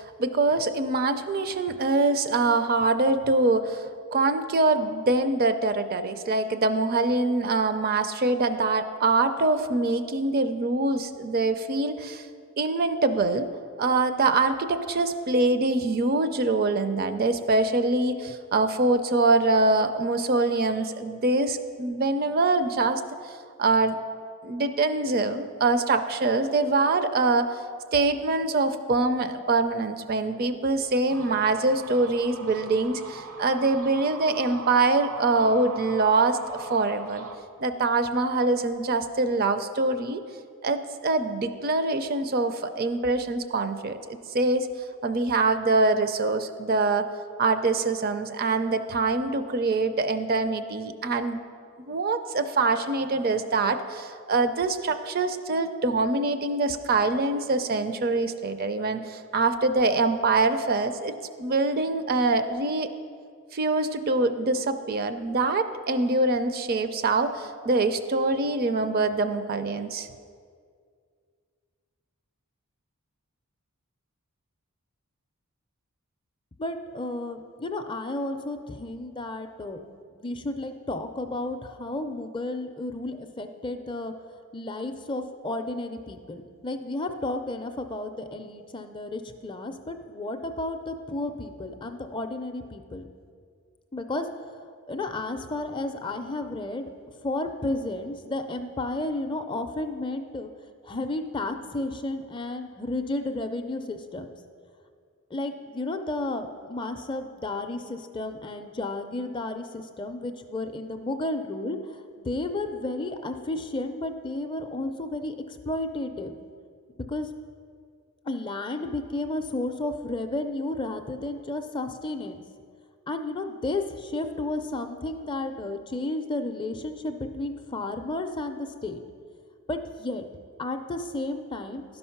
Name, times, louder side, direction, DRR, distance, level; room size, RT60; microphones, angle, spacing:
voice 1, 0.0-3.9 4.1-12.3 12.6-13.5 13.8-23.0 23.6-24.0 24.4-27.6 27.9-37.2 37.6-40.2 40.6-44.7 45.0-47.1 47.4-51.4 51.8-61.1 61.4-62.9 63.5-70.1, right 3 dB, 45° right, 10 dB, 0.4 m, -24 dB
sound 1, 31.1-37.4, right 4 dB, 85° right, 0.7 m, -41 dB
voice 2, 76.6-79.8 80.1-84.1 84.5-93.1 93.9-94.3 94.9-96.8 97.2-100.5 100.8-104.3 105.3-116.4 116.9-117.3 118.3-122.4 123.1-129.0 129.7-130.3 130.6-131.8, left 2 dB, 20° left, 7 dB, 0.4 m, -32 dB
11.5 x 5.4 x 5.8 m, 2.1 s
head